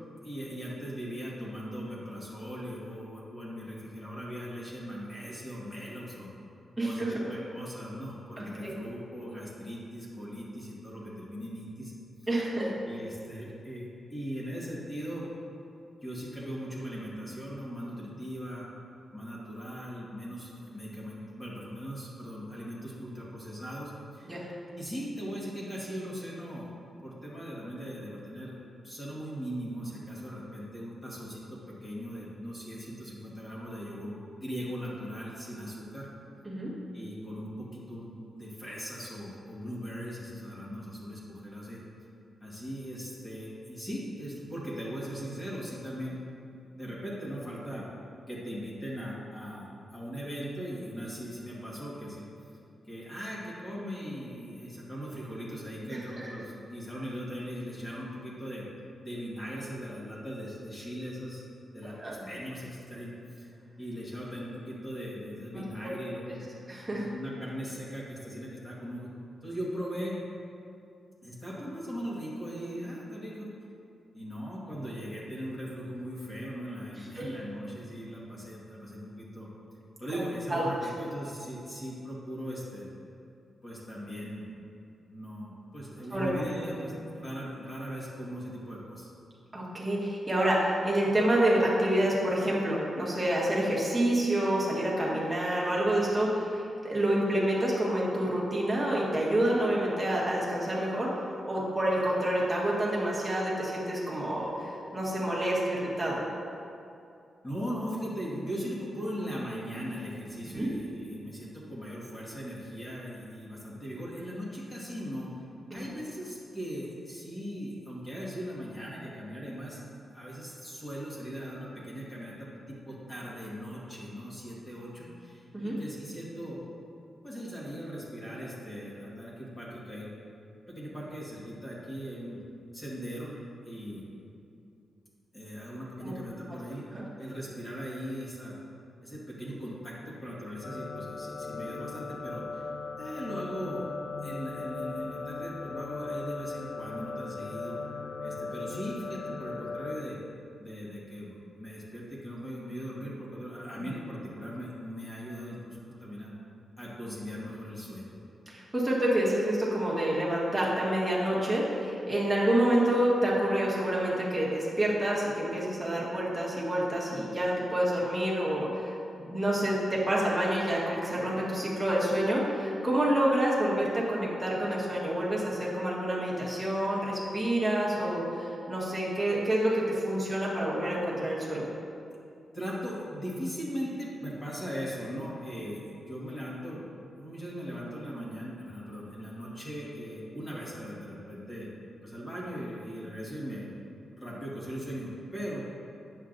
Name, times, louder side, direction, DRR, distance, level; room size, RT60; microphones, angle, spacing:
voice 1, 0.2-6.3 6.8-11.9 12.8-15.3 16.0-18.6 19.1-24.4 24.7-26.7 27.0-36.1 36.9-41.8 42.4-46.2 46.8-47.9 48.3-52.2 52.9-58.7 59.0-61.4 61.7-63.5 63.8-66.4 66.9-69.1 69.4-70.2 71.2-73.5 74.1-79.5 80.0-82.9 83.6-84.6 85.1-89.1 107.4-115.3 115.7-126.6 127.2-130.2 130.7-132.4 132.7-133.4 133.6-134.0 135.3-136.9 137.2-138.6 139.0-142.7 143.0-143.9 144.2-147.8 148.2-150.2 150.6-156.3 156.8-158.1 182.5-191.7 192.0-193.8 194.2-195.6, equal, 20° left, -6 dB, 1.7 m, -39 dB
voice 2, 6.8-7.2 8.4-8.7 12.3-12.8 24.2-24.5 36.4-36.7 55.9-56.3 62.0-62.2 65.5-65.6 66.7-67.0 77.2-77.3 80.5-80.7 86.1-86.3 89.5-106.2 110.5-110.7 115.7-115.8 125.5-125.8 136.0-136.1 136.9-137.0 158.5-181.6, right 1 dB, 10° right, -6 dB, 1.4 m, -28 dB
sound 1, 140.6-150.0, left 3 dB, 85° left, 0.5 m, -38 dB
9.0 x 7.3 x 2.6 m, 2.6 s
wide cardioid pair, 160°, 0 cm